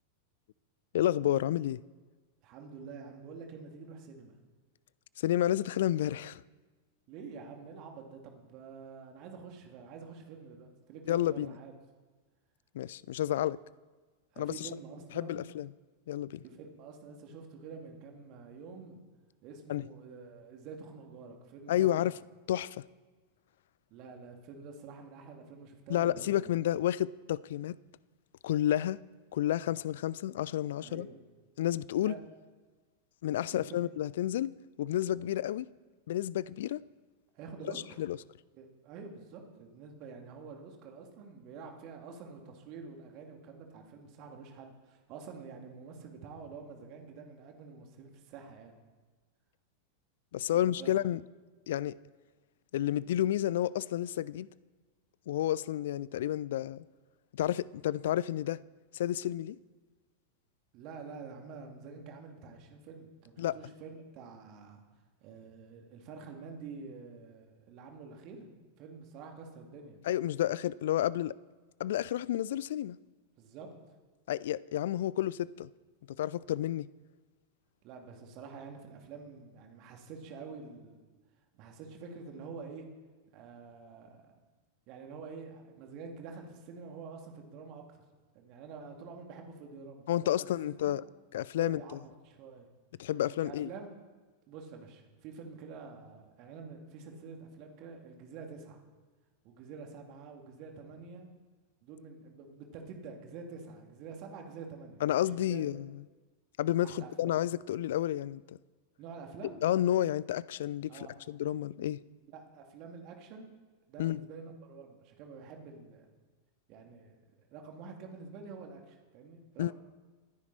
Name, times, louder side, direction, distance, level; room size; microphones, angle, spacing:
voice 1, 0.9-1.8 5.2-6.4 11.1-11.5 12.7-13.6 14.4-14.5 15.2-15.7 16.1-16.4 19.7-19.8 21.7-22.1 22.5-22.8 25.9-27.8 28.4-29.0 29.3-31.1 31.6-32.1 33.2-34.5 34.8-35.7 36.1-36.8 38.0-38.2 50.3-51.2 51.7-52.0 52.7-54.5 55.3-56.8 57.4-58.6 58.9-59.6 63.4-63.6 70.1-71.4 71.8-73.0 74.3-75.7 76.2-76.9 90.1-91.0 91.3-92.0 93.0-93.7 105.0-105.9 106.6-108.6 109.6-110.9 111.3-112.0 114.0-114.2 119.6-119.7, left 12 dB, 55° left, 0.4 m, -30 dB
voice 2, 2.4-4.4 7.1-11.7 14.3-15.4 16.4-19.0 19.4-22.1 23.9-26.4 30.8-31.3 32.0-32.2 33.5-33.9 37.3-38.0 38.5-48.7 50.5-50.9 60.7-64.8 65.2-70.0 73.4-73.7 77.8-81.0 81.5-82.9 83.3-84.3 84.9-88.0 88.3-90.4 90.8-90.9 91.6-92.7 93.4-93.9 94.5-98.8 99.4-101.3 101.8-105.6 106.8-107.1 109.0-109.7 110.9-111.1 112.3-113.5 113.9-116.1 116.7-117.1 117.5-119.7, right 5 dB, 40° right, 2.7 m, -47 dB
25.0 x 10.0 x 4.3 m
figure-of-eight pair, 90°, 0 cm